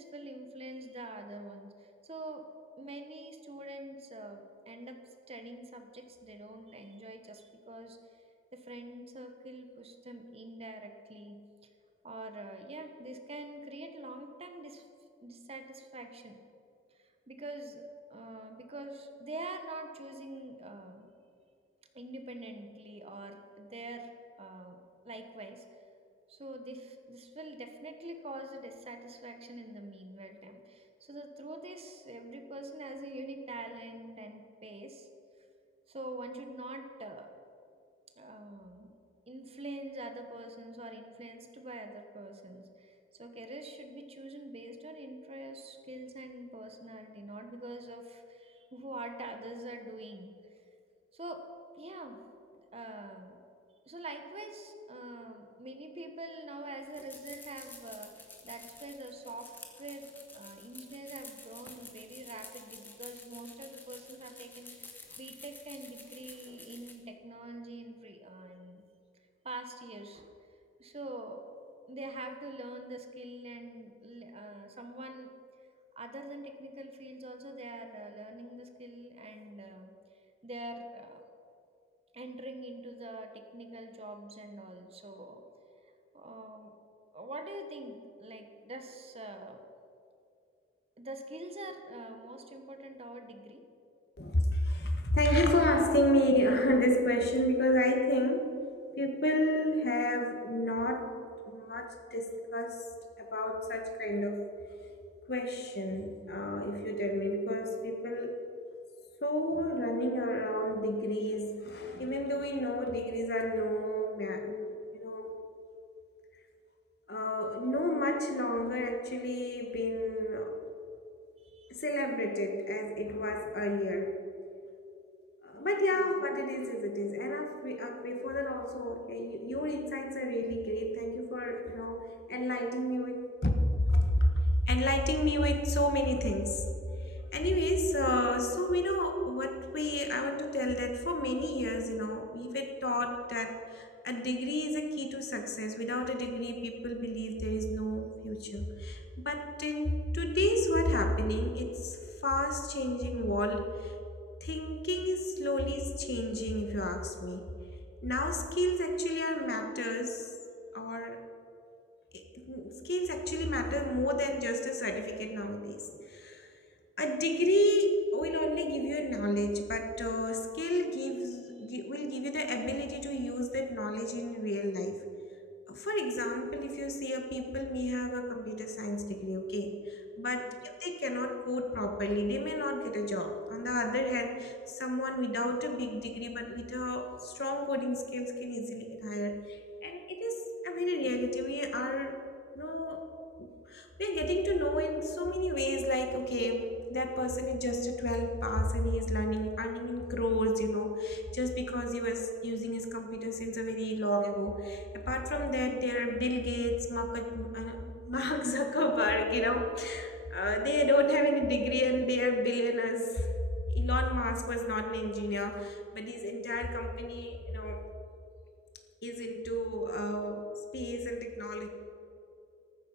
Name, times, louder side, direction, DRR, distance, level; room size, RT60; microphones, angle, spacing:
voice 1, 0.0-2.4 2.8-5.0 5.3-8.2 8.5-11.4 12.0-14.9 15.2-16.4 17.3-21.1 21.9-24.1 24.4-24.8 25.0-25.6 26.3-35.1 35.9-37.3 38.2-38.9 39.3-50.3 51.1-51.4 51.8-52.2 52.5-53.4 53.9-60.1 60.3-68.8 69.4-70.3 70.8-71.4 71.9-75.3 76.0-79.9 80.4-81.2 82.1-85.4 85.8-86.7 87.1-89.6 91.0-93.6 121.4-121.7 125.9-126.1 171.6-171.7 180.4-180.6, right 1 dB, 30° right, 7 dB, 1.1 m, -45 dB
sound 1, 56.8-66.9, left 3 dB, 10° left, 1.3 m, -51 dB
voice 2, 94.2-98.6 99.0-101.1 101.5-102.8 103.2-104.4 105.3-108.4 109.2-115.4 117.1-120.5 121.7-124.2 125.4-136.6 137.1-152.0 152.2-153.9 154.4-157.4 158.0-160.3 160.7-161.3 162.1-165.8 166.1-166.5 167.0-174.9 175.7-192.1 192.5-193.1 193.4-213.3 213.6-217.8 219.0-220.4 220.7-221.7, left 1 dB, 55° left, 5 dB, 1.6 m, -31 dB
14.0 x 14.0 x 5.6 m, 2.6 s
head